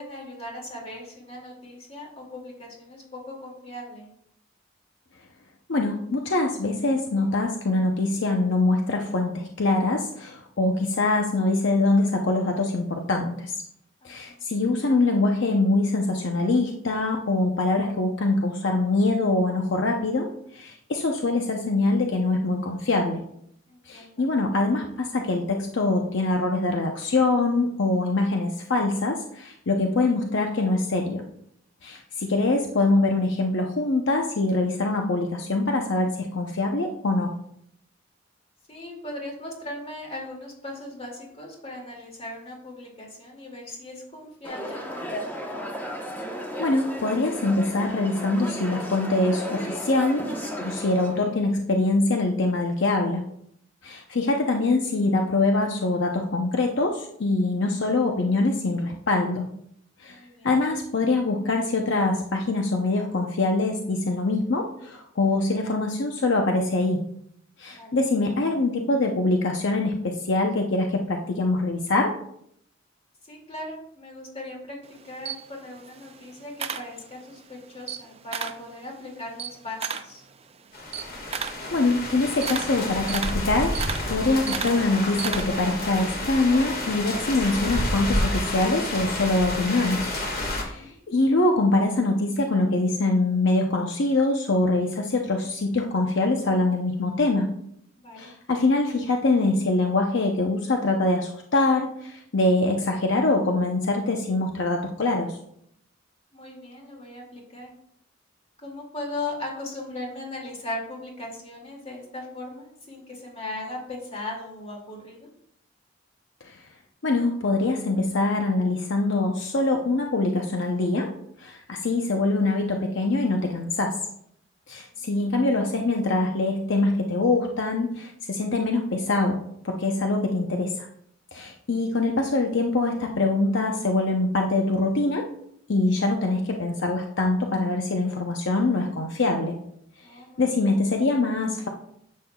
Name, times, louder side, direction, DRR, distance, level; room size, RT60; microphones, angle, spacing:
voice 1, 0.0-4.1 14.0-14.4 23.7-24.3 32.2-32.5 38.7-45.2 60.0-60.5 67.7-68.0 73.3-74.8 75.0-80.2 90.5-90.9 97.9-98.3 106.3-107.7 108.6-115.3 124.9-125.3 140.0-140.6, left 2 dB, 30° left, -1 dB, 2.4 m, -38 dB
voice 2, 5.7-13.5 14.0-23.2 23.9-31.2 31.8-37.3 46.6-53.2 53.8-59.5 60.0-67.0 67.6-72.2 81.7-90.1 90.6-97.5 98.2-105.4 116.4-116.7 117.0-121.1 121.4-124.0 124.7-129.4 129.6-130.9 131.3-135.3 135.7-139.6 140.4-141.7, left 2 dB, 65° left, 2 dB, 0.7 m, -24 dB
sound 1, 44.4-51.2, equal, 10° left, 1.0 m, -34 dB
Camera, 74.8-77.4 77.8-78.7 79.0-85.8, right 7 dB, 30° right, 0.5 m, -34 dB
sound 2, 80.7-90.6, left 1 dB, 50° left, 1.9 m, -30 dB
10.5 x 7.5 x 2.3 m, 0.72 s
head